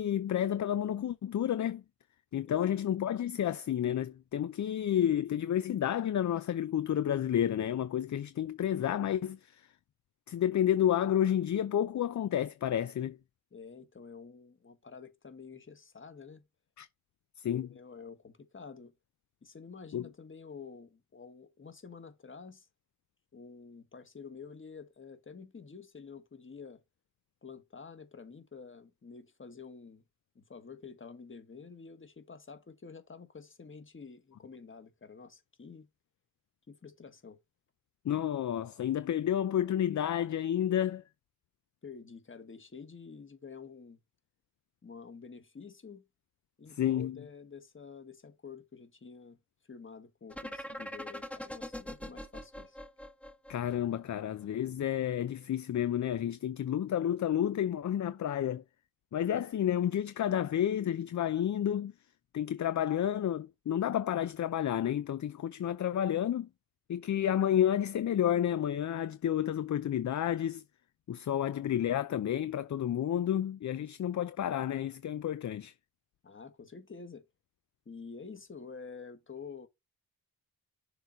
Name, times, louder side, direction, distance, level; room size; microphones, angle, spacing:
voice 1, 0.0-1.8 2.3-9.7 10.3-13.2 16.8-16.9 17.4-17.7 19.9-20.1 38.0-41.0 46.7-47.2 53.5-58.6 59.1-61.9 62.3-66.5 66.9-70.6 71.1-75.7, left 10 dB, 50° left, 0.6 m, -30 dB
voice 2, 2.4-2.8 13.5-16.5 17.5-18.9 19.4-22.7 23.3-26.8 27.4-30.0 30.3-35.9 36.7-37.4 41.8-44.0 44.8-46.0 46.6-49.4 49.7-52.8 76.2-77.2 77.8-79.7, left 5 dB, 30° left, 1.6 m, -49 dB
sound 1, 50.3-54.2, equal, 5° left, 1.0 m, -42 dB
6.8 x 3.8 x 4.5 m
cardioid pair, 65°, 37 cm